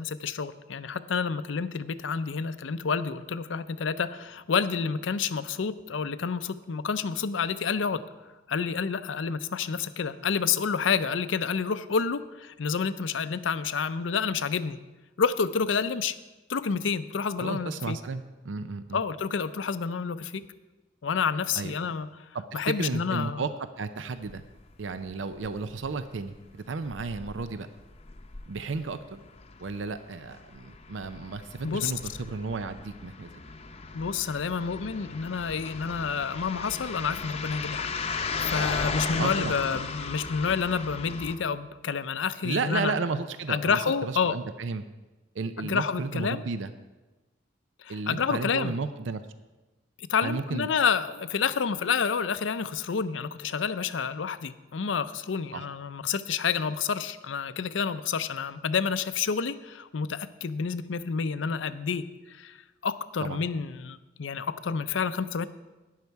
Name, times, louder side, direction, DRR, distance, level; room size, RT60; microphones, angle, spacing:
voice 1, 0.0-8.0 8.5-14.8 15.2-16.1 16.5-18.0 18.9-20.4 21.0-22.1 22.5-23.4 31.6-31.9 33.9-43.0 43.5-44.4 45.6-46.4 47.8-48.7 50.0-62.6 62.8-65.5, left 6 dB, 85° left, 13 dB, 0.5 m, -29 dB
voice 2, 17.4-19.0 21.5-21.8 22.5-23.5 23.8-24.4 24.8-27.7 28.5-29.2 29.6-33.3 39.2-39.6 42.4-44.8 45.3-46.7 47.9-49.2 50.2-50.7 55.5-55.6 63.2-63.4, right 4 dB, 80° right, 11 dB, 0.6 m, -33 dB
sound 1, 24.3-24.6 24.9-26.1 26.3-26.6 26.9-41.4, left 4 dB, 35° left, 0.7 m, -36 dB
12.0 x 9.6 x 4.6 m, 1.1 s
head